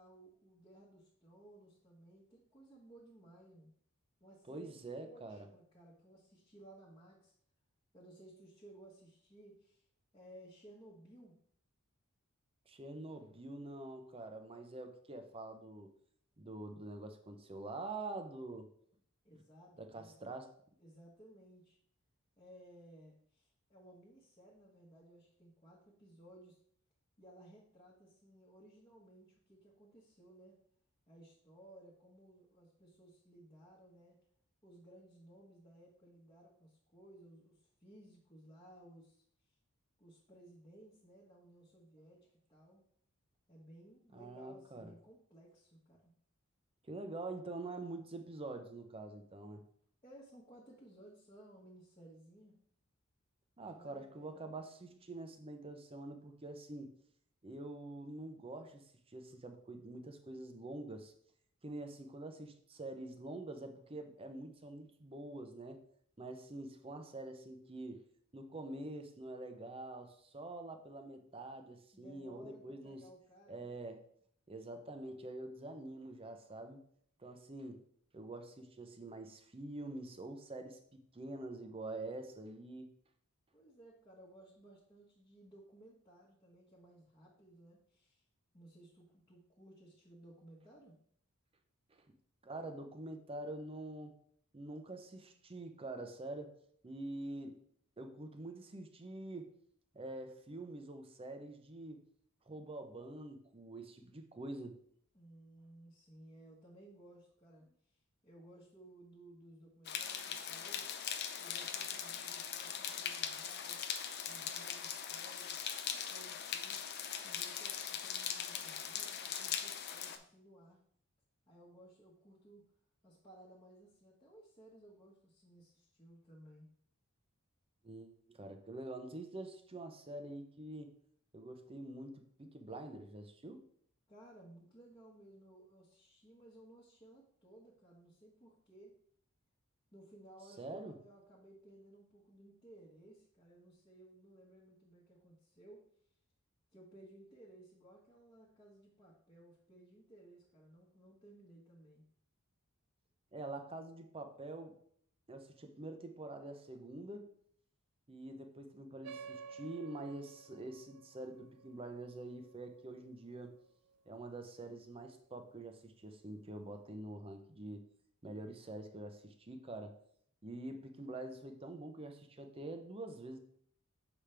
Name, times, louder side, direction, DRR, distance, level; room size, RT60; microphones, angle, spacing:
voice 1, 0.0-3.7 4.2-7.3 7.9-9.8 10.1-11.4 19.2-20.3 20.8-21.8 22.4-26.6 27.2-30.6 31.1-34.2 34.6-39.2 40.0-42.9 43.5-46.1 50.0-52.6 53.7-54.4 71.9-73.8 83.5-88.2 88.5-90.9 105.1-108.0 108.2-110.9 111.4-113.8 114.3-116.8 117.2-120.8 121.5-122.6 123.0-126.7 134.1-139.0 139.9-145.9 146.7-152.0, right 1 dB, 20° left, -7 dB, 1.2 m, -59 dB
voice 2, 4.5-5.5 12.7-15.9 16.4-18.7 19.8-20.5 44.1-44.9 46.9-49.6 53.6-56.9 57.4-61.1 61.6-65.8 66.2-68.1 68.3-73.1 73.5-74.0 74.5-76.8 77.2-77.8 78.1-82.9 91.9-92.0 92.4-94.2 94.5-96.5 96.8-97.6 98.0-99.6 99.9-102.1 102.5-104.8 127.8-131.0 131.3-133.7 140.6-141.0 153.3-154.8 155.3-157.3 158.1-163.6 164.1-167.9 168.2-170.0 170.4-173.4, right 2 dB, 25° right, 7 dB, 0.6 m, -46 dB
sound 1, 109.8-120.2, left 8 dB, 50° left, 0.5 m, -41 dB
sound 2, 159.0-164.0, right 5 dB, 85° right, 0.3 m, -53 dB
7.1 x 5.0 x 3.3 m, 0.64 s
head